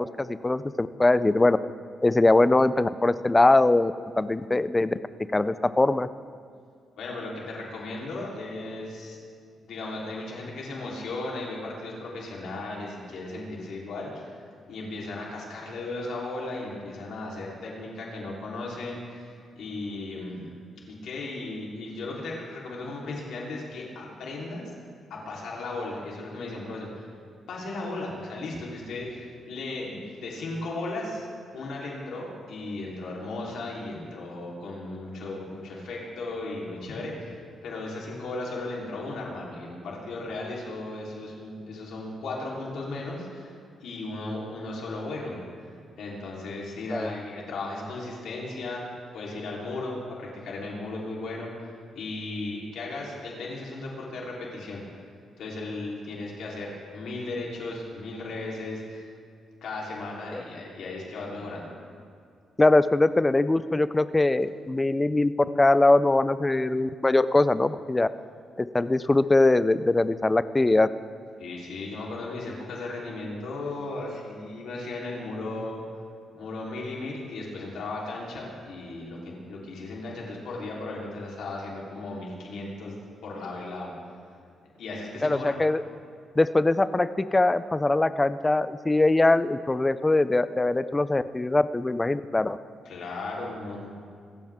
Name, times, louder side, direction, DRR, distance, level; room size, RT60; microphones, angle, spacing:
voice 1, 0.0-1.6 2.0-5.0 5.3-6.1 46.9-47.1 60.3-60.4 62.6-68.1 68.6-70.9 85.2-85.8 86.4-92.6, left 2 dB, 15° left, 14 dB, 0.4 m, -22 dB
voice 2, 7.0-9.2 9.6-14.4 14.7-20.5 20.9-24.7 25.1-27.1 27.5-31.3 31.5-45.7 46.0-48.8 49.1-55.1 55.4-59.1 59.6-61.7 71.4-75.8 76.3-83.0 83.2-83.9 84.8-85.6 92.9-93.9, left 2 dB, 75° left, -3 dB, 3.7 m, -36 dB
25.5 x 15.0 x 3.6 m, 2.3 s
cardioid pair, 150°, 0 cm